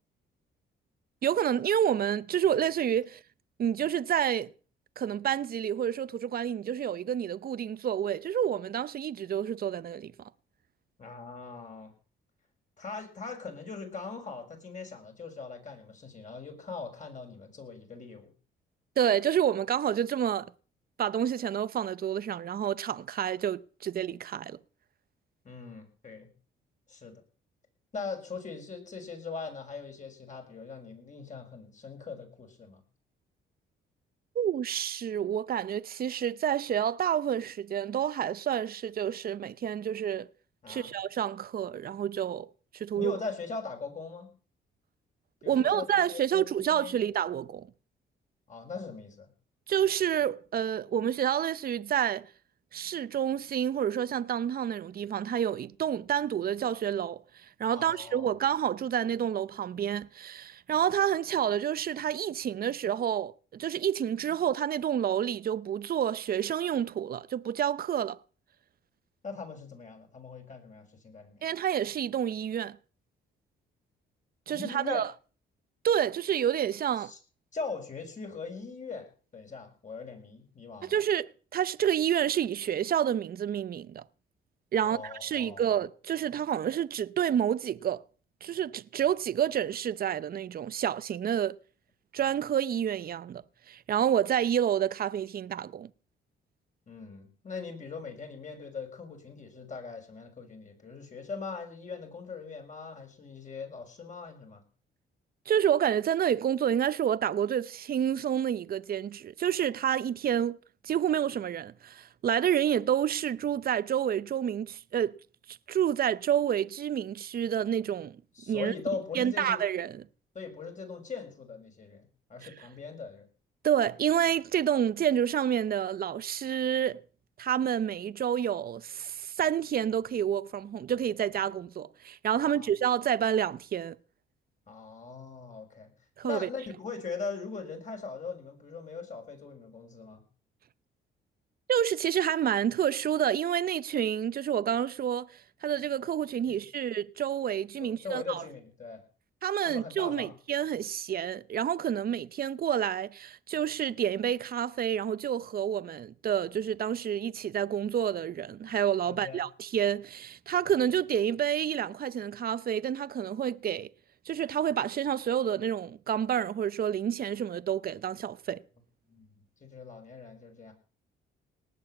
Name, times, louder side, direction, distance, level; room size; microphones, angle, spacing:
voice 1, 1.2-3.2 3.6-4.5 5.0-10.1 19.0-20.5 21.0-24.6 34.4-40.3 40.7-42.5 42.7-43.2 45.5-47.7 49.7-52.3 52.7-57.2 57.6-68.2 71.4-72.8 74.5-75.1 75.8-77.1 80.8-84.0 84.7-88.0 88.4-91.6 92.1-95.9 105.5-110.6 110.8-115.2 115.5-118.2 118.5-118.7 119.1-120.0 123.6-127.0 127.4-134.0 136.2-136.5 141.7-145.3 145.6-148.4 149.4-163.9 164.3-168.6, right 9 dB, 50° right, 0.7 m, -29 dB
voice 2, 11.0-11.9 12.8-18.3 25.4-26.3 26.9-27.2 27.9-32.8 40.6-40.9 43.0-44.3 45.4-47.0 48.5-49.3 57.7-58.4 69.2-71.4 74.5-75.0 77.0-77.2 77.5-81.0 84.7-85.8 96.9-104.6 118.3-119.6 120.3-123.3 132.3-132.7 134.7-135.9 136.2-140.2 146.5-146.6 147.8-149.0 149.6-150.3 159.0-159.4 169.1-170.7, left 4 dB, 40° left, 6.5 m, -40 dB
19.0 x 8.4 x 8.2 m
cardioid pair, 90°, 20 cm